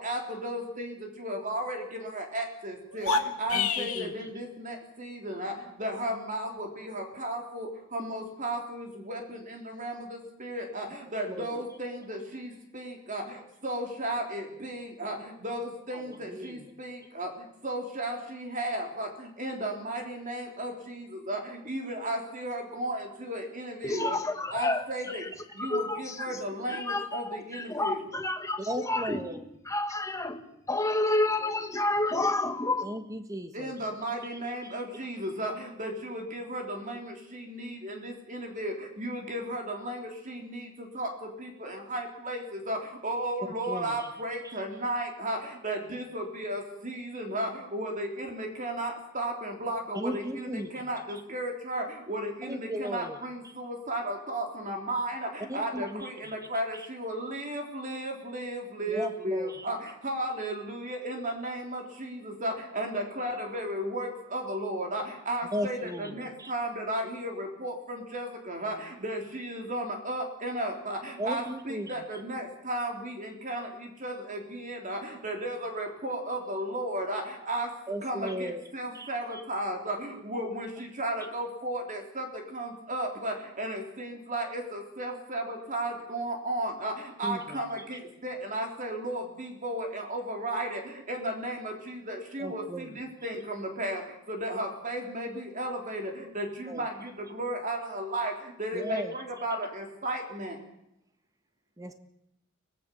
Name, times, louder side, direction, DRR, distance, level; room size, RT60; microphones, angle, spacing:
voice 1, 0.0-24.2 24.5-28.0 33.5-77.7 78.0-100.6, right 1 dB, 35° right, 3 dB, 3.6 m, -34 dB
sound 1, 2.9-4.1, left 5 dB, 85° left, 1.9 m, -28 dB
voice 2, 3.5-4.1 11.3-11.6 16.3-16.6 28.7-29.4 32.8-33.7 43.7-43.9 49.9-50.8 52.5-53.1 55.5-56.0 58.9-59.5 65.5-66.5 71.2-71.9 77.9-78.6 78.9-79.1 87.2-87.6 92.4-92.9 96.7-96.8 98.7-99.1 101.8-101.9, equal, 15° right, 9 dB, 1.6 m, -35 dB
voice 3, 23.8-25.3 25.6-26.4 26.7-29.3 29.6-30.4 30.7-32.8, left 2 dB, 15° left, 6 dB, 1.8 m, -30 dB
24.0 x 18.0 x 7.1 m, 0.81 s
head